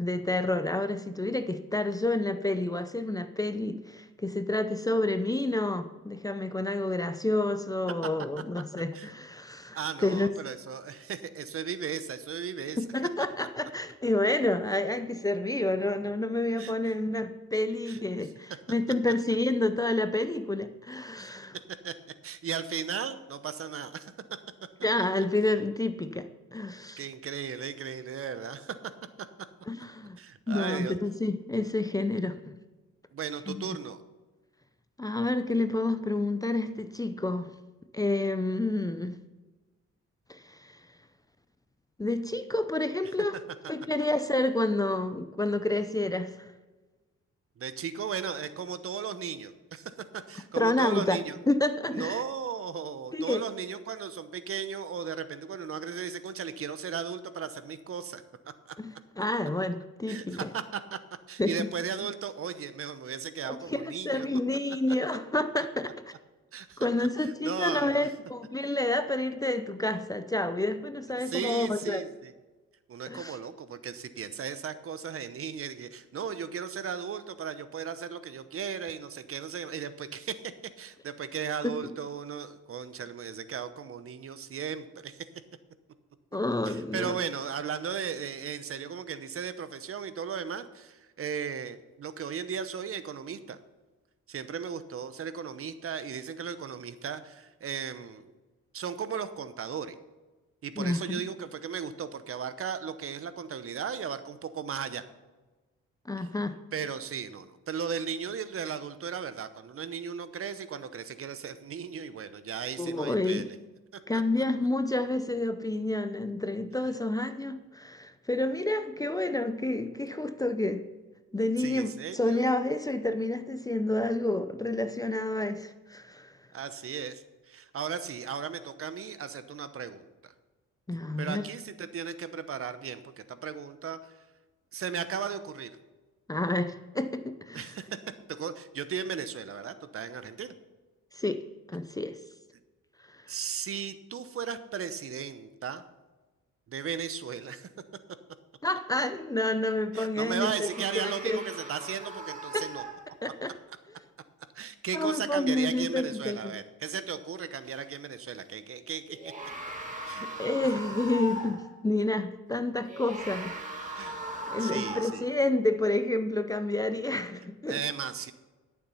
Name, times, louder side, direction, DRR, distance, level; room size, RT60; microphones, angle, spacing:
voice 1, 0.0-10.3 12.8-21.6 24.8-27.1 29.7-30.2 30.5-32.5 33.5-33.7 35.0-37.5 37.9-39.2 40.3-40.8 42.0-43.4 43.7-46.5 50.6-51.2 51.5-52.2 53.1-53.4 58.8-60.5 61.4-61.7 63.4-66.1 66.8-72.0 73.1-73.4 81.6-81.7 86.3-87.2 100.8-101.2 106.1-106.6 112.8-113.5 114.1-120.9 121.3-126.3 130.9-131.5 136.3-137.8 141.1-141.4 141.7-142.2 143.1-143.3 148.6-150.7 150.9-151.4 152.5-152.6 153.2-153.5 154.9-156.6 160.2-164.2 164.5-167.8, left 2 dB, 10° left, 11 dB, 0.6 m, -29 dB
voice 2, 9.7-12.8 16.6-16.7 17.9-18.0 21.2-21.3 21.8-21.9 22.2-24.1 27.0-28.8 30.2-31.0 33.1-34.0 47.6-51.4 51.9-58.2 58.7-58.8 60.1-61.0 61.3-64.3 66.5-68.1 71.3-72.3 72.9-80.4 80.8-85.3 86.6-93.6 94.3-98.3 98.7-99.9 100.6-105.0 106.2-106.3 106.7-113.6 113.9-114.2 121.6-122.4 126.5-130.3 131.2-134.2 134.7-135.8 137.5-138.0 138.3-140.5 143.3-145.8 146.7-147.7 149.9-152.8 154.5-159.3 160.1-160.3 163.9-164.2 164.6-165.3 167.7-168.3, right 7 dB, 50° right, 13 dB, 0.8 m, -36 dB
sound 1, 150.6-153.4 157.6-157.8 159.1-161.7 162.8-165.3, right 1 dB, 25° right, 2.2 m, -39 dB
11.5 x 7.2 x 5.6 m, 1.2 s
cardioid pair, 90°, 30 cm